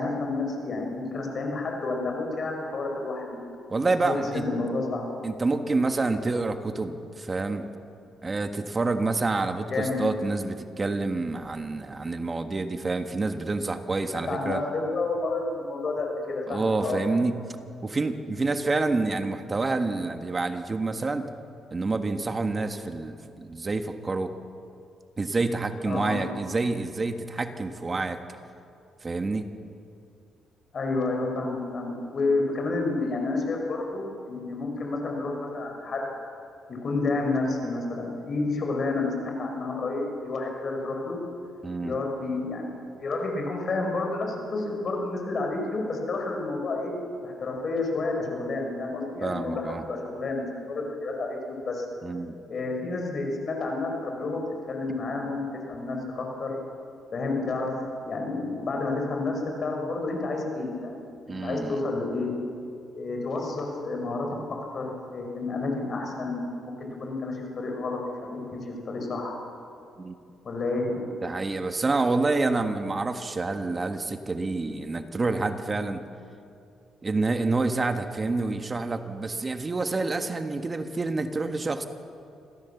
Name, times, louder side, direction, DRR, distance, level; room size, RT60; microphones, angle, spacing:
voice 1, 0.0-3.4 4.0-5.1 9.7-10.1 14.1-17.2 25.8-26.3 30.7-36.0 36.7-41.2 41.8-46.9 47.2-51.9 52.5-56.6 57.1-57.8 58.0-61.0 61.4-62.4 62.9-64.3 64.7-66.5 66.8-69.3 70.4-71.1, left 3 dB, 45° left, 2 dB, 5.7 m, -30 dB
voice 2, 3.7-4.5 5.2-7.6 8.2-14.6 16.5-17.5 17.8-21.3 21.7-24.3 25.2-28.2 29.0-29.5 41.6-42.0 49.2-49.8 52.0-52.3 61.3-61.8 70.0-70.1 71.2-76.0 77.0-81.9, right 3 dB, 30° right, 7 dB, 1.5 m, -28 dB
27.0 x 15.5 x 7.1 m, 2.6 s
cardioid pair, 90°, 0 cm